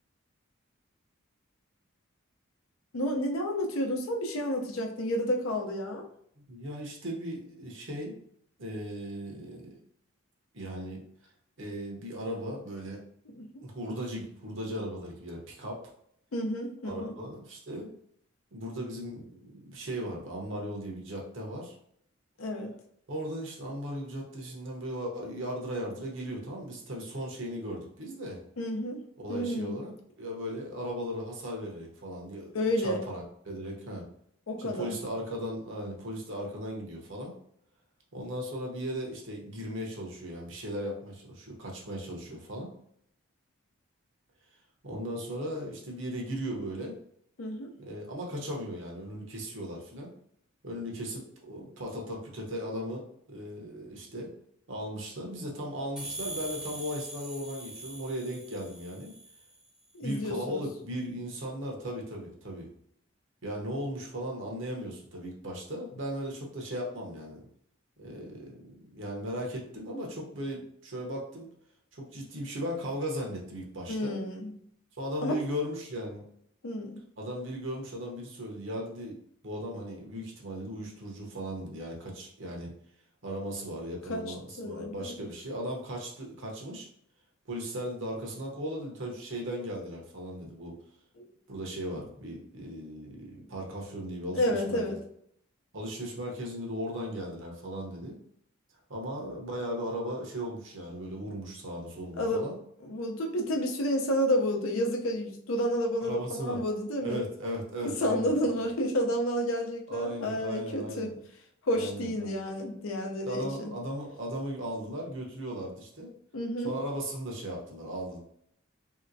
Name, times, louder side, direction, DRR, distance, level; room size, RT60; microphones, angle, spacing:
voice 1, 2.9-6.1 13.4-13.6 16.3-17.2 22.4-22.7 28.6-29.0 29.3-29.8 32.5-33.0 34.5-35.0 47.4-47.7 59.9-60.6 73.9-74.6 75.2-75.4 76.6-77.0 84.1-84.3 84.6-85.1 91.2-91.3 94.3-95.0 102.2-102.4 102.8-107.2 107.8-111.1 111.6-113.7 116.3-116.7, equal, 75° left, 2 dB, 0.6 m, -30 dB
voice 2, 6.4-8.2 8.6-9.8 10.5-11.0 11.6-13.0 13.6-15.9 16.8-17.9 18.5-21.7 23.1-28.4 29.2-32.6 32.8-34.1 34.6-37.4 38.1-42.7 44.8-47.0 47.8-50.1 50.6-54.3 54.7-59.1 60.0-62.7 63.4-67.4 68.0-71.5 71.9-74.2 75.0-76.2 77.2-79.2 79.4-82.7 83.2-86.9 87.5-90.8 91.5-95.0 95.7-98.2 98.9-102.6 106.0-106.6 107.0-108.3 109.9-111.2 111.7-112.4 113.2-116.1 116.6-118.2, equal, 60° right, -1 dB, 0.8 m, -37 dB
sound 1, 56.0-59.5, right 1 dB, 5° right, 0.4 m, -42 dB
3.2 x 2.8 x 2.6 m, 0.69 s
head